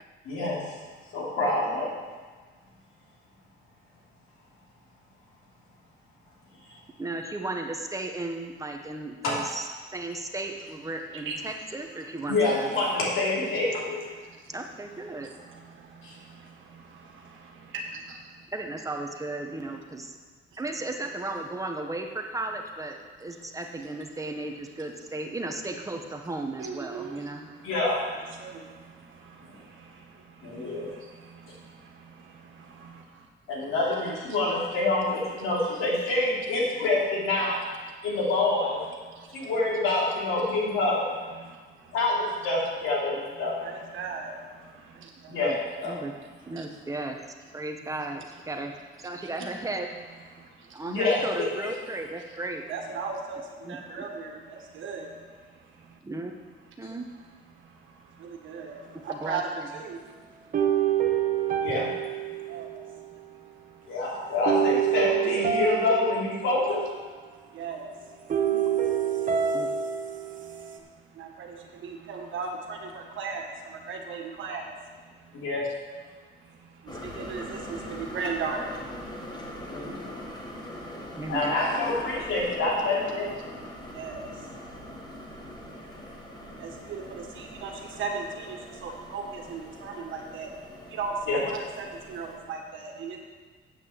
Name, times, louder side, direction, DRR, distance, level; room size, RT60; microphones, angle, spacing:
voice 1, 0.2-0.7 1.1-1.9 9.2-9.4 12.3-14.0 16.0-16.2 27.6-28.0 29.4-29.5 30.4-30.9 33.5-37.6 38.0-38.8 39.3-41.1 41.9-43.6 45.3-45.9 50.9-51.5 61.6-61.9 63.9-66.8 75.3-75.7 79.7-80.2 81.3-83.3 91.3-91.4, left 2 dB, 80° left, -5 dB, 3.4 m, -27 dB
voice 2, 7.0-12.7 14.5-15.3 18.5-20.1 20.6-27.5 45.4-45.6 45.8-46.1 46.4-47.2 47.5-48.7 49.0-49.9 50.7-52.6 53.6-53.8 56.0-56.3 56.8-57.1 59.1-59.7 68.5-68.7 69.5-69.7 81.2-81.6, right 2 dB, 15° right, 3 dB, 0.9 m, -35 dB
voice 3, 26.6-27.1 28.4-28.5 43.6-44.3 45.4-45.5 52.7-53.4 53.7-54.3 54.8-55.1 58.4-58.8 59.2-60.0 62.5-62.7 67.6-67.8 71.2-71.5 71.8-72.8 73.2-73.4 73.9-74.6 77.2-77.6 77.9-78.6 83.9-84.2 86.9-87.0 87.4-87.7 88.0-88.6 88.8-90.5 91.0-93.2, right 5 dB, 70° right, 2 dB, 1.6 m, -35 dB
sound 1, 60.5-63.1 64.5-66.9 68.3-70.8, right 9 dB, 40° right, 1.0 m, -27 dB
sound 2, 76.9-92.4, left 1 dB, 20° left, 1.7 m, -42 dB
8.5 x 6.4 x 7.4 m, 1.4 s
cardioid pair, 120°, 21 cm